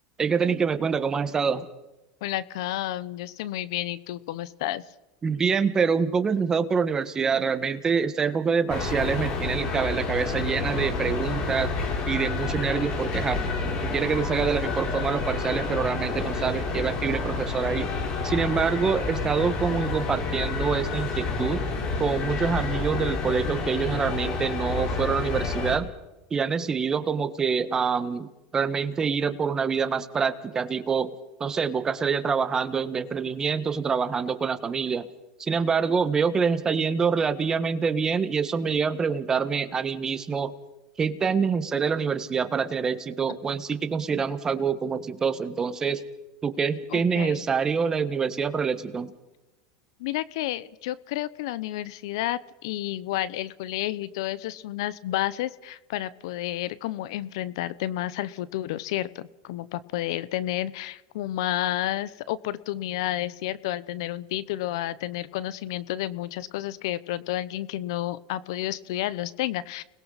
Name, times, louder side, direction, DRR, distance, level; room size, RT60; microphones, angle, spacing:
voice 1, 0.2-1.7 5.2-11.7 12.1-17.9 18.2-21.6 22.0-25.9 26.3-31.1 31.4-35.1 35.4-40.5 41.0-46.0 46.4-49.1, right 6 dB, 25° right, 10 dB, 1.5 m, -26 dB
voice 2, 2.2-4.8 44.1-44.2 46.9-47.4 50.0-69.8, left 14 dB, 75° left, 18 dB, 0.8 m, -31 dB
sound 1, 8.7-25.8, left 4 dB, 50° left, 6.4 m, -29 dB
30.0 x 21.0 x 4.2 m, 1.0 s
supercardioid pair, 110°, 3 cm